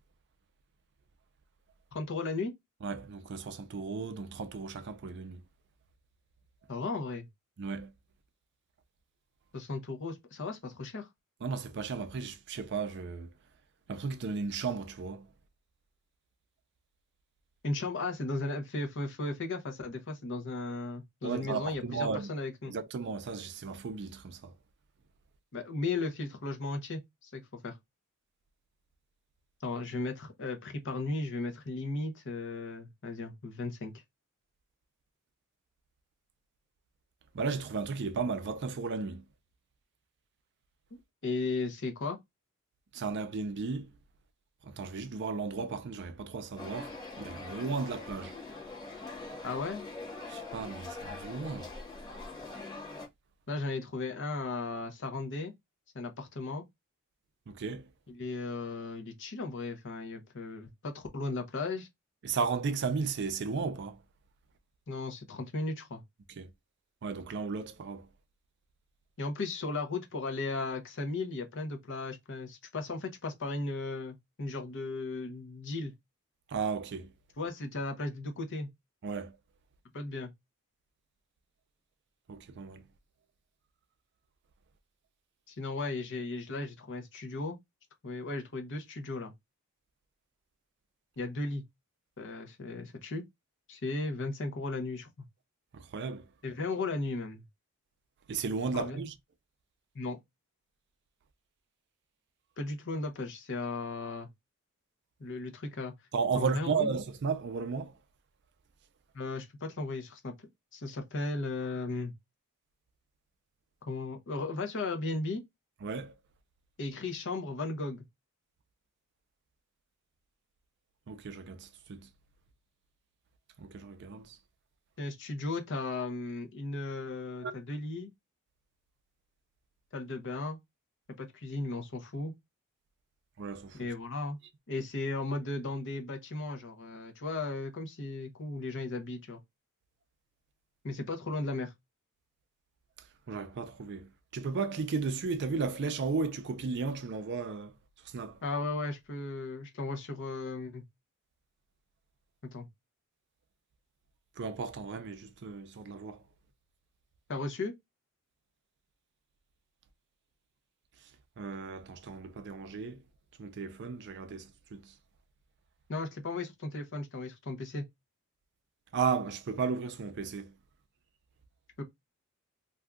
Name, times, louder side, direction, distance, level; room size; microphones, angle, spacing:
voice 1, 1.9-2.5 6.7-7.3 9.5-11.1 17.6-22.7 25.5-27.8 29.6-33.9 40.9-42.2 49.4-49.8 53.5-55.5 55.9-56.6 58.1-61.9 64.9-66.0 69.2-75.9 77.4-78.7 79.9-80.3 85.5-87.6 88.0-89.3 91.2-91.6 92.2-93.2 93.7-95.1 96.4-97.4 98.7-99.0 99.9-100.2 102.6-104.3 105.2-105.9 106.3-106.9 109.1-112.1 113.9-115.4 116.8-118.0 125.0-128.1 129.9-130.6 131.2-132.3 133.7-134.4 134.7-139.4 140.8-141.7 148.4-150.8 152.5-152.7 157.3-157.7 165.9-167.8 171.8-171.9, left 3 dB, 55° left, 0.7 m, -36 dB
voice 2, 2.8-5.4 7.6-7.9 11.4-13.3 13.9-15.3 21.2-22.3 22.7-24.5 37.3-39.2 42.9-43.9 44.6-48.3 50.3-51.7 57.5-57.8 62.2-64.0 66.4-66.5 67.0-68.1 76.5-77.1 79.0-79.4 82.3-82.8 95.7-96.3 98.3-99.1 106.1-107.9 115.8-116.1 121.1-122.1 123.6-124.4 127.4-127.5 133.4-133.9 143.3-147.7 148.1-148.4 154.4-156.2 161.4-163.0 163.4-164.9 168.9-170.5, right 5 dB, 50° right, 0.4 m, -34 dB
sound 1, 46.6-53.1, left 3 dB, 20° left, 1.1 m, -43 dB
2.6 x 2.3 x 3.5 m
head